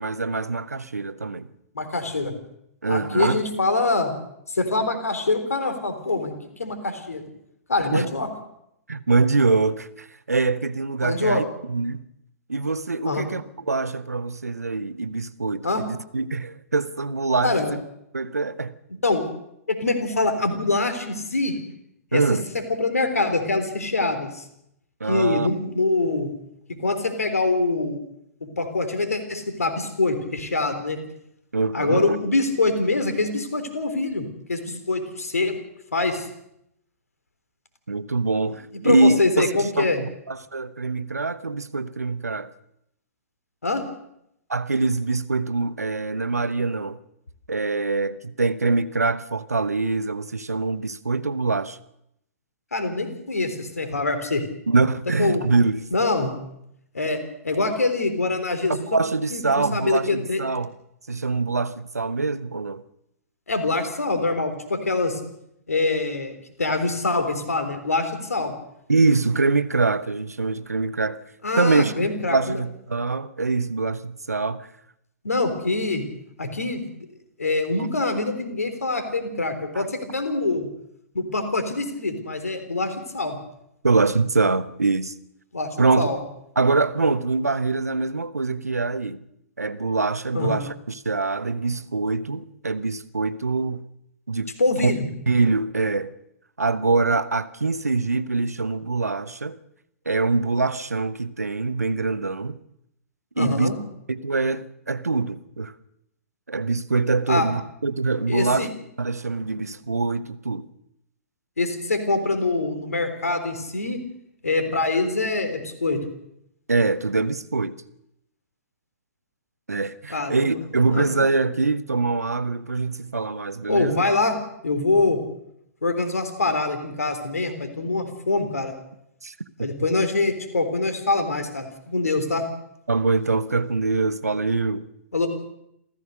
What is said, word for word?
Mas é mais macaxeira também. Macaxeira. Aqui uhum. a gente fala, você fala macaxeira, o cara fala, pô, mas o que, que é macaxeira? Cara, é mandioca. Mandioca. É, porque tem um lugar mandioca. que é aí, né? E você, o uhum. que, é que é bolacha para vocês aí? E biscoito? Uhum. Essa bolacha, cara, biscoito é... Então, como é que eu falo? A bolacha em si, uhum. essa você compra no mercado, aquelas recheadas. Que, ah. no, no, que quando você pegar o, o pacote, vai ter escrito lá, biscoito recheado, né? Uhum. Agora o biscoito mesmo é aqueles biscoitos de polvilho, aqueles biscoitos secos que faz. Muito bom. E para vocês aí, como que é? Bolacha creme crack ou biscoito creme crack? Hã? Aqueles biscoitos, é, não é Maria não, é, que tem creme crack Fortaleza, vocês chamam biscoito ou bolacha? Cara, eu nem conheço esse trem, falar pra você. Não, com... não. É, é igual aquele Guaraná Jesus. A bolacha de sal, bolacha de sal. Vocês chamam bolacha de sal mesmo ou não? É, bolacha de sal, normal. Tipo aquelas é, que tem água de sal, que eles falam, né? Bolacha de sal. Isso, creme crack, a gente chama de creme crack. Ah, também creme crack. Bolacha de sal, é isso, bolacha de sal. Não, aqui, aqui é, eu nunca na vida vi ninguém falar creme crack. Pode ser que até no, no pacote escrito, mas é bolacha de sal. Bolacha de sal, isso. Bolacha pronto. de sal. Agora, pronto, em Barreiras é a mesma coisa que é aí. É bolacha, é bolacha uhum. recheada, e biscoito, é biscoito de, de polvilho. É. Agora, aqui em Sergipe, eles chamam bolacha. É um bolachão que tem, bem grandão. E uhum. biscoito é, é tudo. É biscoito, é tudo. Ah, biscoito, esse... Bolacha, chama de biscoito, tudo. Esse que você compra no, no mercado em si, é, para eles é, é biscoito. É, tudo é biscoito. É. Ei, eu vou precisar ir aqui tomar uma água, depois a gente se fala mais, beleza? Ô, vai lá, eu vou organizar umas paradas aqui em casa também, rapaz, tô numa fome, cara. Aí depois nós, gente, qualquer coisa nós fala mais, cara. Fica com Deus, tá? Tá bom, então, fica com Deus, valeu. Falou.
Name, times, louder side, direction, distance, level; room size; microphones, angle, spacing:
voice 1, 0.0-1.5 2.8-3.4 7.9-8.1 8.9-12.0 12.5-17.8 18.1-18.7 22.1-22.4 25.0-25.5 31.5-32.2 37.9-42.5 44.5-47.0 47.5-51.8 54.7-55.8 58.7-60.7 61.1-62.8 68.9-71.2 71.6-74.7 79.7-79.9 83.8-85.1 85.8-86.1 86.6-89.2 89.6-93.8 94.3-94.5 94.8-94.9 95.3-96.1 96.6-99.6 100.0-102.6 103.4-103.7 104.1-105.7 106.5-108.7 109.0-110.7 116.7-117.8 119.7-124.0 129.2-129.9 132.9-134.8, right 3 dB, 75° right, 1.1 m, -24 dB
voice 2, 1.7-2.4 2.9-4.2 4.5-6.3 6.6-7.2 7.7-8.3 11.0-11.4 13.0-13.2 15.6-15.8 17.4-17.8 19.0-19.3 19.7-21.6 22.1-22.4 22.7-24.4 25.1-26.3 26.7-28.0 28.4-31.0 31.7-35.5 35.9-36.3 38.8-40.0 43.6-43.8 52.7-54.4 55.2-55.5 55.9-56.4 56.9-57.2 57.4-59.0 59.3-60.4 63.5-65.2 65.7-68.5 71.4-72.6 75.2-76.1 76.4-76.8 77.4-80.7 81.1-83.4 85.5-85.7 86.0-86.2 90.3-90.6 94.6-95.1 103.4-103.8 107.3-107.5 108.3-108.7 111.6-114.0 114.4-116.0 120.1-120.5 120.9-121.1 123.7-124.3 124.6-125.2 125.8-128.8 129.6-132.5 135.1-135.3, left 3 dB, 70° left, 3.9 m, -24 dB
27.5 x 15.5 x 6.6 m
figure-of-eight pair, 115°, 8 cm